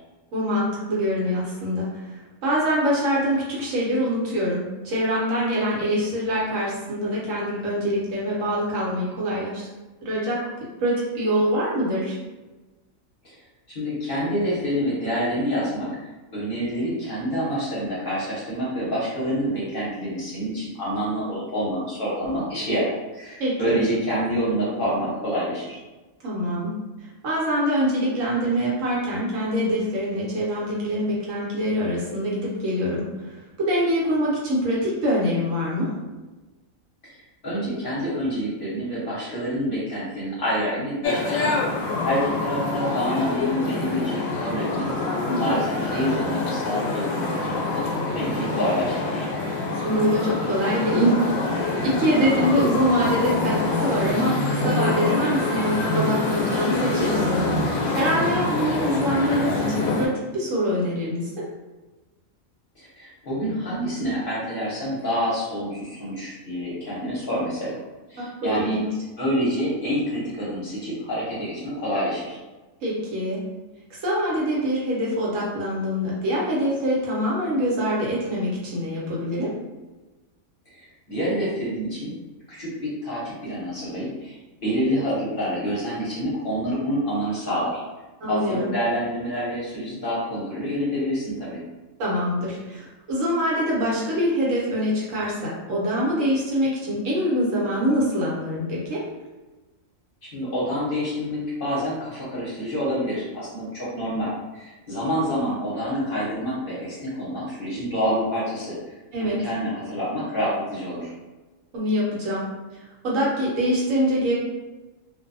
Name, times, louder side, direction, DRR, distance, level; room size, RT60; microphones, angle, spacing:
voice 1, 0.3-2.2 2.4-9.6 10.0-10.4 10.8-12.2 23.4-23.7 26.2-26.7 27.2-35.9 41.9-42.1 45.3-45.6 49.7-51.2 51.8-57.5 57.9-61.4 68.2-68.9 72.8-73.4 74.0-79.5 88.2-88.7 92.0-99.0 109.1-109.4 111.7-112.5 112.7-114.3, equal, 70° right, -6 dB, 1.2 m, -24 dB
voice 2, 13.7-15.9 16.3-25.8 37.4-41.4 42.0-44.9 45.3-47.9 48.1-49.3 62.7-67.8 68.1-68.8 69.2-72.4 80.7-82.1 82.5-87.8 88.2-91.6 100.3-108.7 109.2-111.1, equal, 45° left, -8 dB, 0.9 m, -27 dB
sound 1, 41.0-60.1, left 2 dB, 85° left, 1.0 m, -26 dB
2.6 x 2.2 x 2.5 m, 1.2 s
omnidirectional pair, 1.4 m